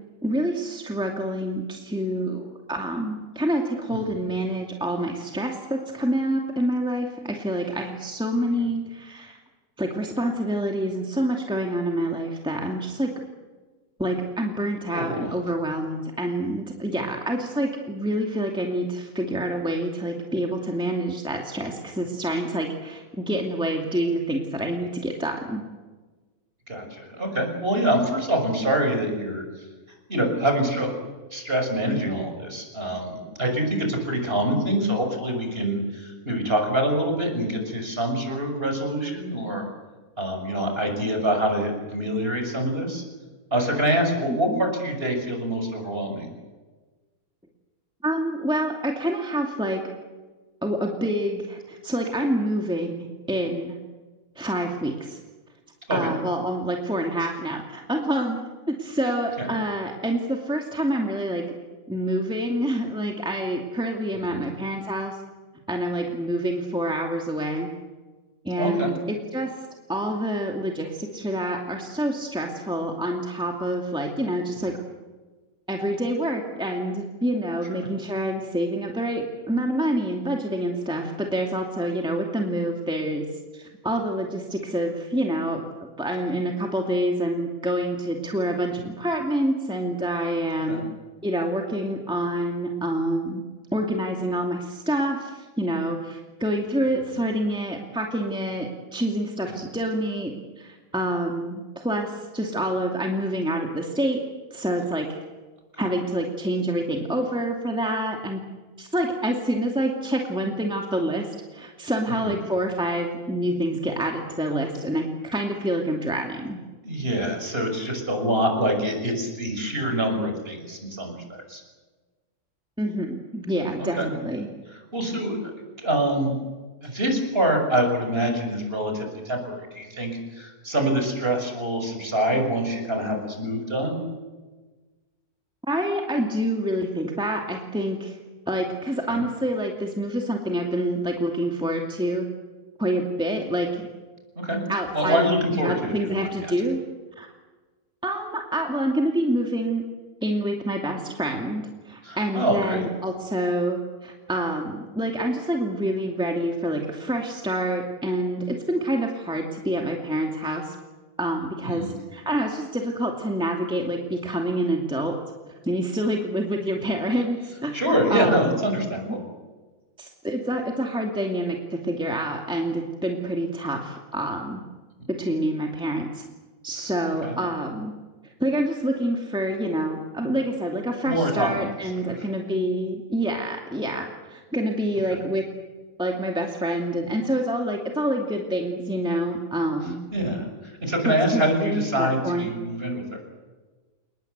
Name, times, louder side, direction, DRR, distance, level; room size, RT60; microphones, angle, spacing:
voice 1, 0.2-9.4 9.8-13.1 14.0-25.6 44.3-44.6 48.0-49.8 50.6-53.8 54.4-55.2 55.9-58.4 58.7-61.4 61.9-65.2 65.7-67.7 68.4-69.5 69.9-74.7 75.7-83.2 83.5-90.8 91.2-93.4 93.7-104.2 104.5-105.2 105.8-108.4 108.8-116.6 122.8-124.5 126.9-127.0 135.7-138.2 138.5-142.3 142.8-143.9 144.7-145.2 145.5-146.8 147.2-147.3 148.0-149.8 150.2-160.8 161.2-165.2 165.6-167.8 168.1-168.7 170.0-174.6 175.1-176.2 176.6-177.9 178.4-185.4 186.0-190.1 191.0-192.5, right 1 dB, 5° right, 1 dB, 2.5 m, -27 dB
voice 2, 14.9-15.3 26.7-29.4 30.1-31.0 31.3-39.7 40.2-43.0 43.5-46.3 55.9-56.1 59.4-59.5 64.3-64.5 68.6-68.9 74.5-74.7 77.7-77.9 90.7-90.8 97.2-97.3 99.5-99.6 105.8-105.9 112.2-112.3 116.8-121.6 123.8-124.1 124.9-125.5 125.8-126.3 126.8-134.0 139.1-139.2 144.3-144.6 144.9-146.5 152.0-152.8 161.6-161.9 167.7-169.2 177.2-177.3 181.0-181.6 181.9-182.1 185.1-185.2 190.1-193.2, right 1 dB, 40° right, 4 dB, 6.4 m, -25 dB
29.0 x 20.5 x 8.2 m, 1.3 s
omnidirectional pair, 1.6 m